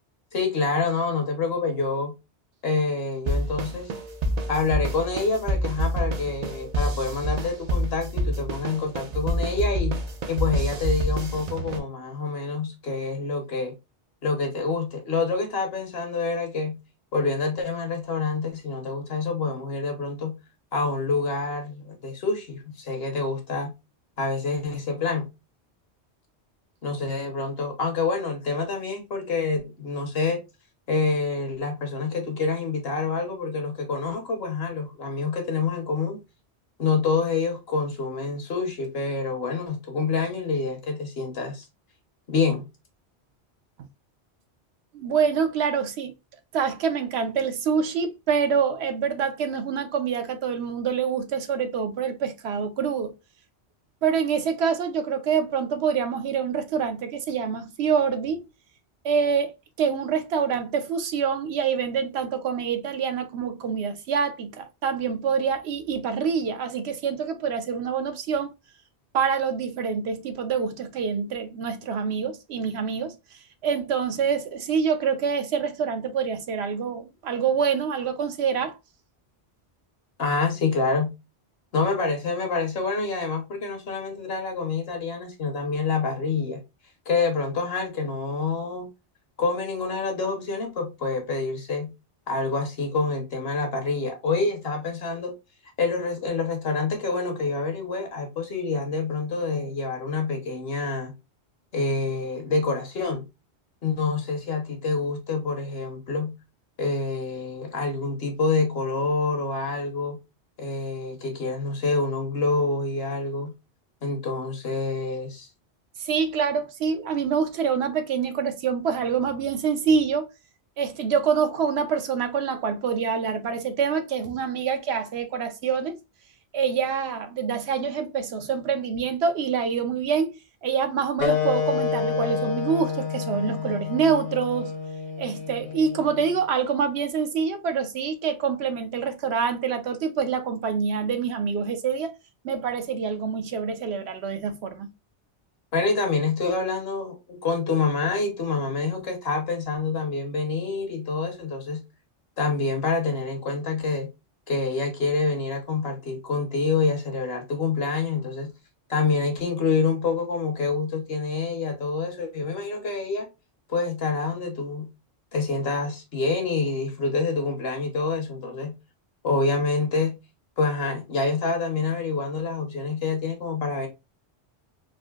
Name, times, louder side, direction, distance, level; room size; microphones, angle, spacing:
voice 1, 0.3-2.2 2.6-3.9 4.5-10.0 10.3-13.7 14.2-16.8 17.1-20.4 20.7-23.7 24.2-25.3 26.8-30.4 30.9-36.2 36.8-41.6 42.3-42.6 80.2-81.1 81.7-86.6 87.1-88.9 89.4-91.9 92.3-95.3 95.8-101.1 101.7-103.2 103.8-106.3 106.8-110.2 110.6-113.5 114.0-115.5 145.7-151.8 152.4-154.1 154.5-158.5 158.9-163.3 163.7-164.9 165.3-168.8 169.2-170.1 170.6-173.9, left 4 dB, 65° left, 1.2 m, -27 dB
sound 1, 3.3-11.8, right 1 dB, 50° right, 0.5 m, -28 dB
voice 2, 44.9-46.1 46.5-53.1 54.0-58.4 59.0-59.5 59.8-68.5 69.1-73.2 73.6-78.8 116.0-120.3 120.8-126.0 126.5-134.7 135.2-142.1 142.4-144.9, right 6 dB, 75° right, 0.8 m, -26 dB
sound 2, 131.2-136.3, left 6 dB, 45° left, 0.8 m, -28 dB
3.7 x 2.5 x 2.3 m
omnidirectional pair, 1.1 m